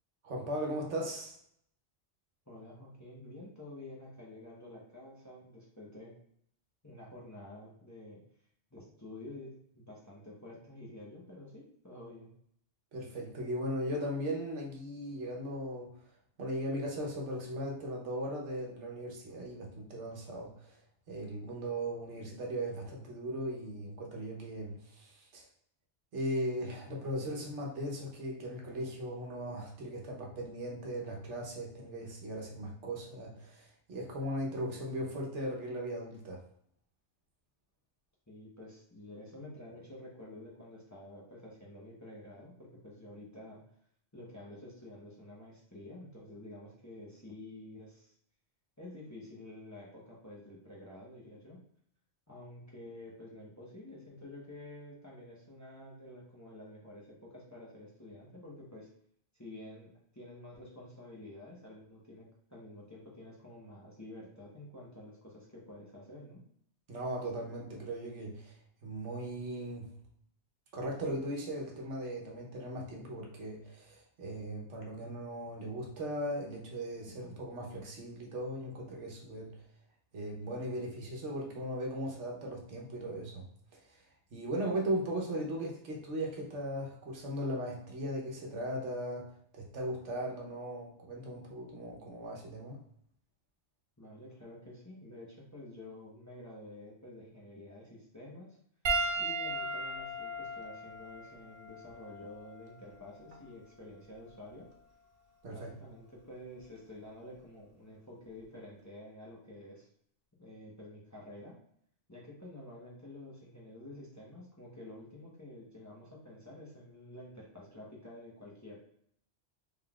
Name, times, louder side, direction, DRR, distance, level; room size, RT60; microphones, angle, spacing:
voice 1, 0.2-1.3 12.9-15.9 16.4-20.8 21.1-25.4 26.1-36.4 66.9-69.9 70.7-79.5 80.1-83.5 83.7-84.0 84.3-92.8 105.4-105.7, right 1 dB, 85° right, -1 dB, 1.2 m, -38 dB
voice 2, 2.5-6.1 6.8-8.2 8.7-12.3 38.3-43.6 44.1-48.1 48.8-51.6 52.3-58.9 59.3-66.4 94.0-98.6 99.2-104.7 105.5-109.9 110.4-111.6 112.1-118.9, left 1 dB, 15° left, -5 dB, 0.8 m, -49 dB
Piano, 98.9-103.5 104.5-104.6 106.6-106.7, right 2 dB, 60° right, 0.7 m, -37 dB
3.8 x 3.5 x 2.3 m, 0.67 s
omnidirectional pair, 1.2 m